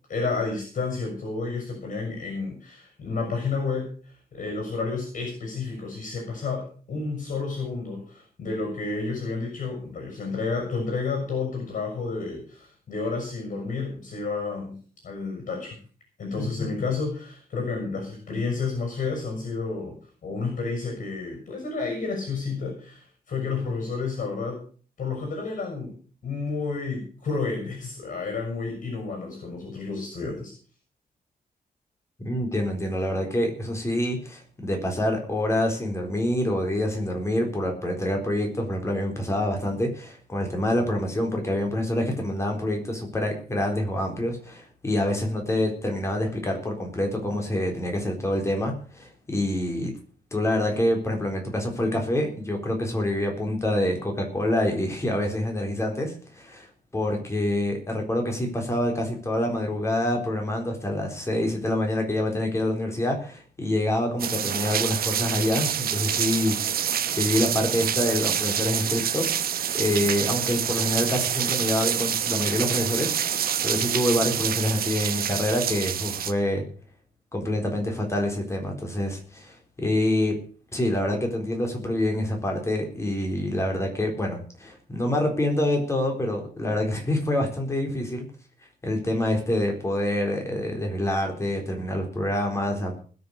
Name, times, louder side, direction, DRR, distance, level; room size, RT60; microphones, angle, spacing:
voice 1, 0.1-14.8 15.0-15.8 16.2-19.9 20.2-24.6 25.0-25.9 26.2-30.5, left 4 dB, 60° left, 2 dB, 6.4 m, -31 dB
voice 2, 16.4-16.7 32.2-49.9 50.3-69.4 69.7-76.6 77.3-80.4 80.7-88.3 88.8-93.0, left 1 dB, 20° left, 2 dB, 4.0 m, -26 dB
sound 1, 64.2-76.3, right 9 dB, 75° right, 1.1 m, -27 dB
20.0 x 7.0 x 6.5 m, 0.42 s
wide cardioid pair, 155°, 16 cm